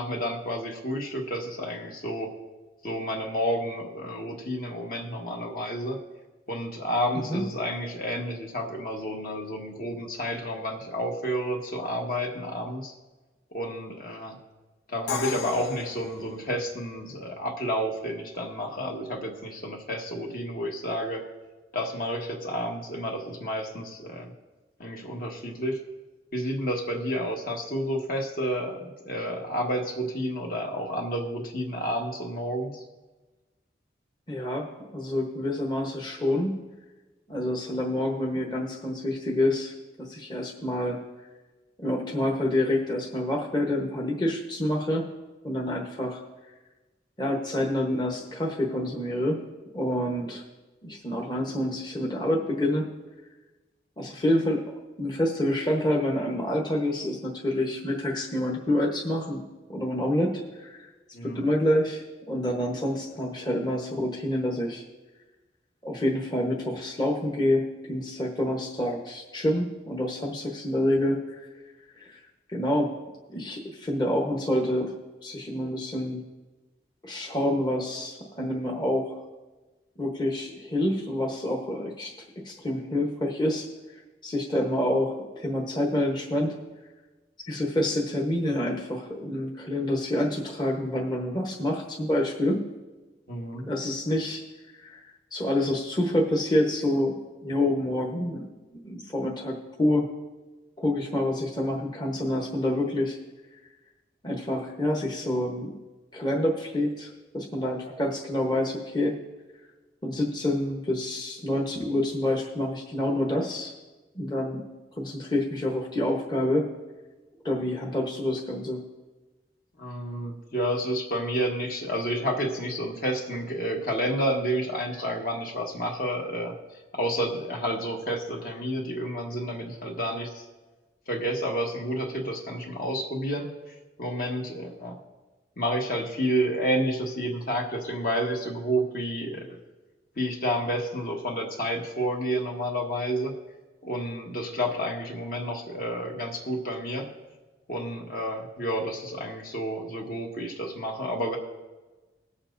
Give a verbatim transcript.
mache mir dann quasi Frühstück, das ist eigentlich so, so meine Morgenroutine im Moment normalerweise. Und abends ist es Mhm. eigentlich ähnlich. Ich habe immer so, eine, so einen groben Zeitraum, wann ich aufhöre zu arbeiten abends. Und äh, da habe ich aber auch nicht so, einen- so einen festen äh, Ablauf, den ich dann mache. Also ich habe jetzt nicht so eine feste Routine, wo ich sage, das mache ich jetzt abends immer. Das ist meistens äh, eigentlich unterschiedlich. Wie sieht denn das bei dir aus? Hast du so feste äh, Arbeitsroutinen oder auch andere Routinen abends und morgens? Ja, also gewissermaßen schon. Also was halt am Morgen bei mir ganz, ganz wichtig ist, dass ich erstmal im Optimalfall direkt erstmal wach werde, ein paar Liegestützen mache und dann einfach ja, zeitnah den ersten Kaffee konsumiere und ich dann auch langsam und sicher mit der Arbeit beginne. Was auf jeden Fall ein fester Bestandteil meiner Alltag ist, ist natürlich mittags jemand Rührei zu machen oder mein Omelett. Das wird immer Mhm. gleich. Und dann ansonsten habe ich halt immer so Routinen, dass ich auf jeden Fall mittwochs laufen gehe, Dienstag, Donnerstag Gym und auch samstags in der Regel. Genau, ich finde auch, man sollte sich immer ein bisschen schauen, was einem auch wirklich hilft und was auch echt extrem hilfreich ist, sich da immer auch Thema Zeitmanagement, sich so feste Termine einfach im Kalender sich einzutragen, wann man was macht zum Beispiel. Mhm. Dass es nicht so alles aus Zufall passiert, so, jo, morgen Vormittag pur, gucke ich mal, was ich da machen kann, sondern dass man da wirklich einfach, ja, sich so einen Kalender pflegt, dass man da einfach ganz genau weiß, okay, von siebzehn bis neunzehn Uhr zum Beispiel mache ich genau nur das und dann konzentriere ich mich auch auf die Aufgabe. Oder wie handhabst du das Ganze? Ähm, Ja, es ist bei mir nicht, also ich habe jetzt nicht so einen festen äh, Kalender, in dem ich eintrage, wann ich was mache, äh, außer halt so feste Termine, die irgendwann sind, damit ich halt da nichts vergesse. Aber es ist ein guter Tipp, das kann ich mal ausprobieren. Im Moment äh, mache ich halt viel Ähnliches jeden Tag, deswegen weiß ich so grob, wie, äh, wie ich da am besten so von der Zeit vorgehe normalerweise. Und das klappt eigentlich im Moment noch äh, ganz gut bei mir. Und äh, ja, das ist eigentlich so, so grob, wie ich das mache. Aber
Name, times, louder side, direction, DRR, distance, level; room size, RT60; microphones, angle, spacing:
voice 1, 0.0-2.3 2.8-6.0 6.5-12.9 13.5-14.4 14.9-21.3 21.7-24.3 24.8-25.8 26.3-32.8 61.1-61.5 93.3-93.7 119.8-126.5 126.9-130.4 131.1-135.0 135.6-139.6 140.2-143.3 143.8-147.1 147.7-151.4, equal, 50° left, 1 dB, 1.4 m, -30 dB
Crash cymbal, 15.1-17.0, left 8 dB, 85° left, 0.6 m, -36 dB
voice 2, 34.3-36.5 37.3-41.0 41.8-45.0 45.4-46.2 47.2-49.4 49.7-50.4 50.8-52.9 54.0-54.7 55.0-59.4 59.7-60.8 61.2-64.8 65.8-71.2 72.0-72.1 72.5-72.9 73.3-74.9 75.2-76.2 77.0-79.2 80.0-83.7 84.2-86.6 87.5-92.6 93.7-94.4 94.8-95.0 95.3-98.5 98.8-100.1 100.8-103.2 104.2-105.7 106.1-107.1 107.3-109.2 110.0-113.7 114.1-114.6 115.0-116.7 117.4-118.8, left 1 dB, 25° left, -1 dB, 1.0 m, -27 dB
21.0 x 7.2 x 2.6 m, 1.2 s
head